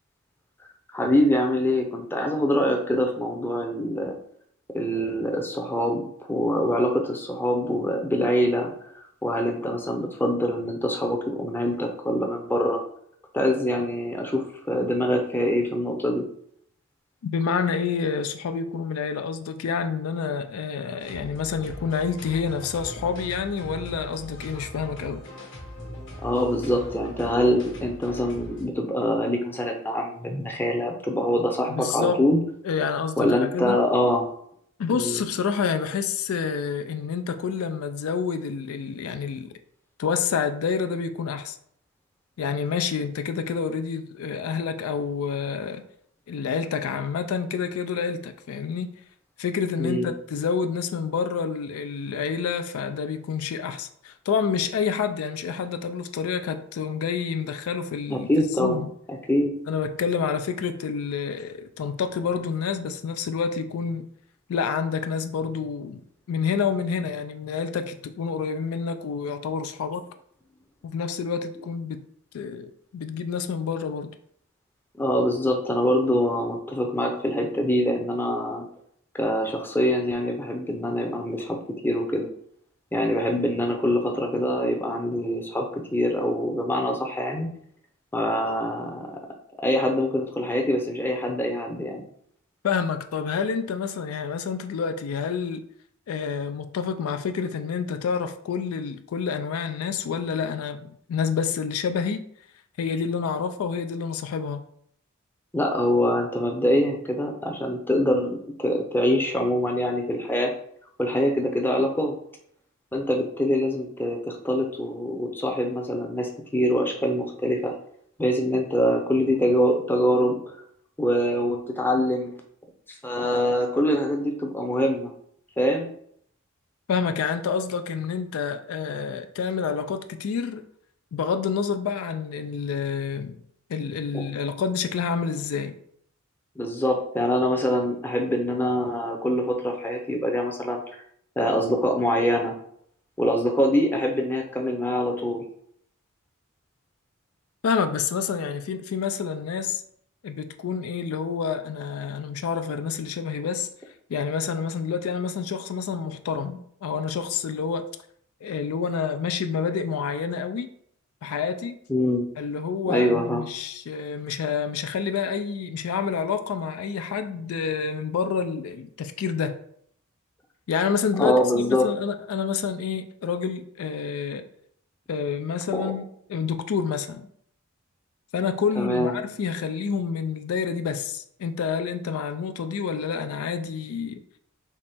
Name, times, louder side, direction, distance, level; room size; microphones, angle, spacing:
voice 1, 0.9-4.2 4.7-8.7 9.2-12.8 13.3-16.2 26.2-32.4 33.2-34.3 35.0-35.2 49.8-50.1 58.1-58.8 59.1-59.5 75.0-78.7 79.1-81.6 81.8-82.3 82.9-87.5 88.1-89.1 89.6-92.0 105.5-110.5 111.0-112.1 112.9-117.7 118.2-120.4 121.0-122.3 122.9-125.1 125.6-125.9 134.1-134.2 136.6-140.8 141.4-142.5 143.2-145.4 161.9-162.3 162.9-163.4 171.2-171.9 175.7-175.9 178.8-179.1, equal, 10° left, 0.6 m, -24 dB
voice 2, 17.3-25.2 31.7-32.2 32.6-33.8 34.8-39.5 40.0-41.6 42.4-45.8 46.3-48.9 49.4-58.9 59.7-64.1 64.5-66.0 66.3-70.1 70.8-72.0 72.3-74.1 92.6-95.7 96.1-102.2 102.8-104.6 126.9-130.6 131.1-133.4 133.7-135.7 147.6-149.8 150.2-153.7 154.1-157.9 158.4-160.7 161.2-161.8 162.4-169.6 170.7-174.4 175.1-176.0 176.3-177.3 178.3-184.2, left 6 dB, 80° left, 0.3 m, -28 dB
sound 1, 21.0-28.6, equal, 60° left, 1.2 m, -40 dB
4.2 x 3.0 x 3.4 m
head